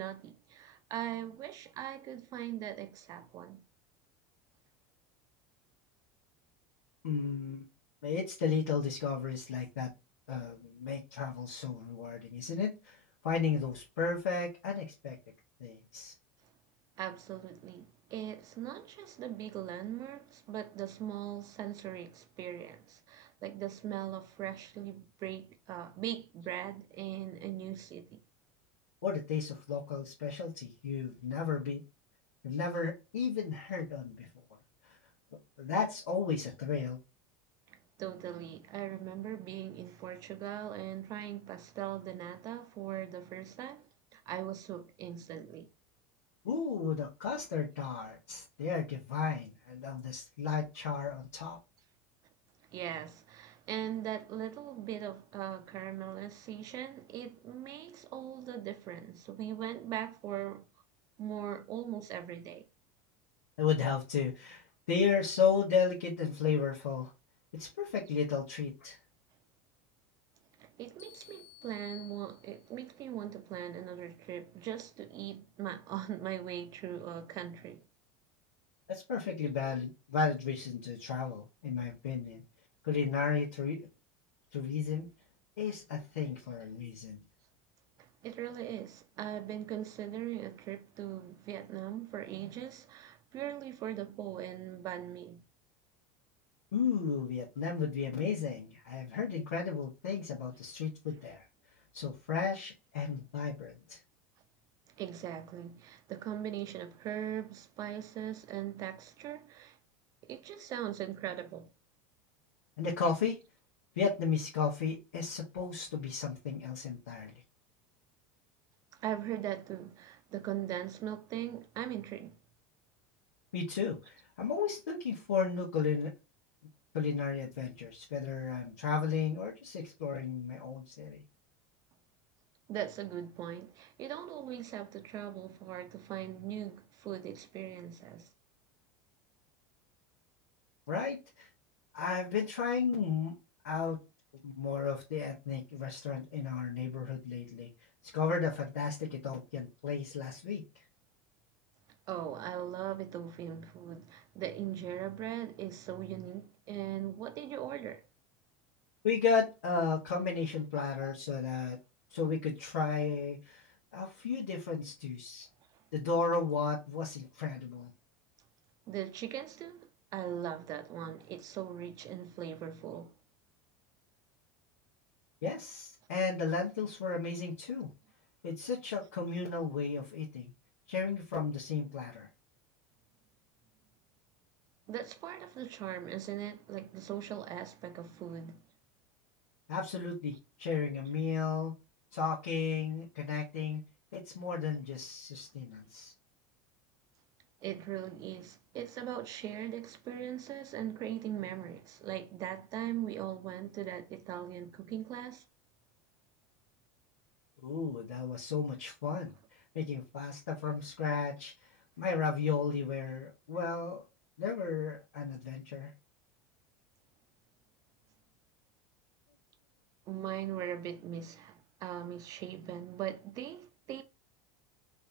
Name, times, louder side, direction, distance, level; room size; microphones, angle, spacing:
voice 1, 0.0-3.6 17.0-28.2 37.7-45.7 52.7-60.7 61.2-62.6 70.6-77.8 88.0-95.4 105.0-109.8 110.3-111.7 119.0-122.4 132.7-138.3 152.1-158.0 168.9-173.1 184.9-188.6 197.6-205.4 220.1-224.0, right 11 dB, 50° right, 0.7 m, -40 dB
voice 2, 7.0-7.7 8.0-9.9 10.3-15.2 15.6-16.1 29.0-31.8 32.4-34.3 35.6-37.0 46.4-51.6 63.6-67.1 67.5-69.0 78.9-82.4 82.8-83.8 84.5-85.1 85.6-87.2 96.7-101.4 101.9-104.0 112.8-113.4 114.0-117.3 123.5-126.1 126.9-131.2 140.9-141.5 141.9-143.3 143.6-144.0 144.4-147.7 148.1-150.6 159.0-161.8 162.1-163.7 163.9-165.5 165.9-167.9 175.4-177.9 178.4-180.5 180.9-182.3 189.7-191.7 192.1-193.8 194.1-196.1 207.6-209.3 209.7-211.5 212.0-214.0 214.4-215.9, left 6 dB, 85° left, 0.9 m, -34 dB
sound 1, 71.0-72.9, left 15 dB, 30° left, 1.2 m, -54 dB
3.3 x 2.6 x 2.6 m
hypercardioid pair, 90°, 8 cm